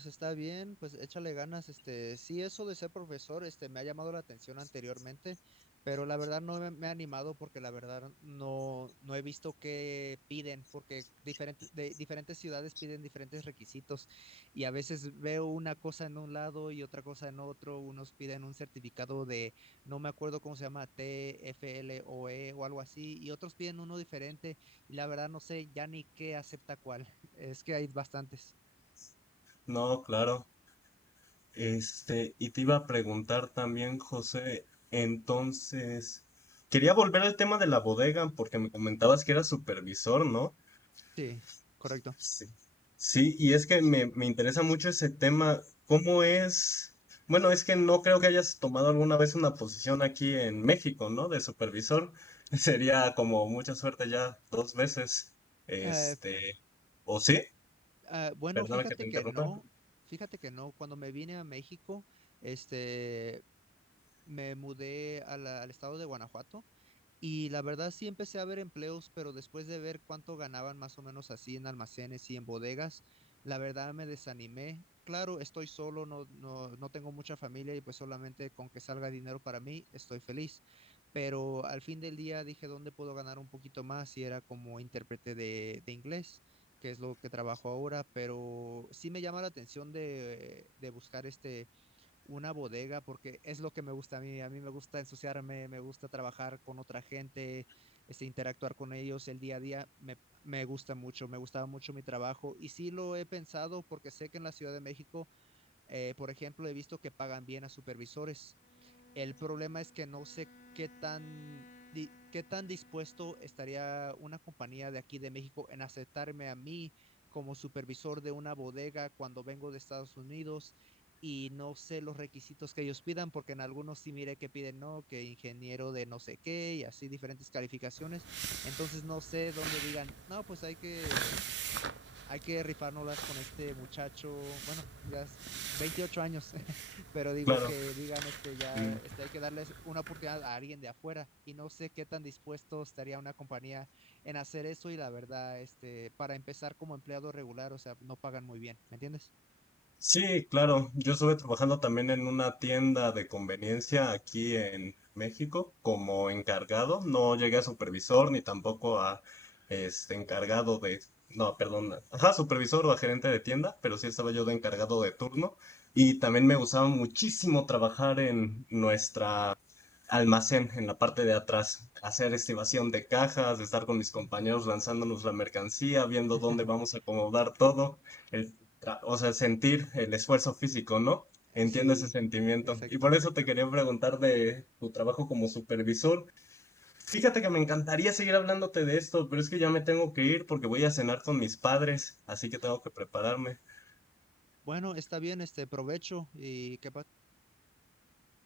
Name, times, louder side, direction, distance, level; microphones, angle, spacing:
voice 1, 0.0-28.5 41.2-41.5 41.8-42.2 55.8-56.2 58.0-59.6 60.1-62.0 62.4-63.4 64.3-66.6 67.2-73.0 73.4-86.4 86.8-91.7 92.0-100.2 100.4-105.2 105.9-108.5 108.8-110.5 110.7-111.7 111.9-120.9 121.2-131.3 132.3-149.3 174.1-174.7 176.3-176.7 181.5-182.1 182.6-182.9 192.6-192.7 194.6-197.0, right 2 dB, 35° right, 4.7 m, -42 dB
voice 2, 29.7-30.4 31.5-34.6 34.9-36.2 36.7-40.5 42.2-42.4 43.0-45.6 45.9-46.9 47.3-55.3 55.7-56.5 57.1-57.5 58.7-59.5 137.5-137.7 138.7-139.0 150.0-161.0 161.3-169.5 170.1-178.5 178.8-181.2 181.6-186.3 187.1-193.6, left 2 dB, 15° left, 0.3 m, -29 dB
Bowed string instrument, 108.6-113.8, left 2 dB, 40° left, 6.7 m, -59 dB
sound 1, 128.0-140.5, right 7 dB, 70° right, 1.4 m, -43 dB
head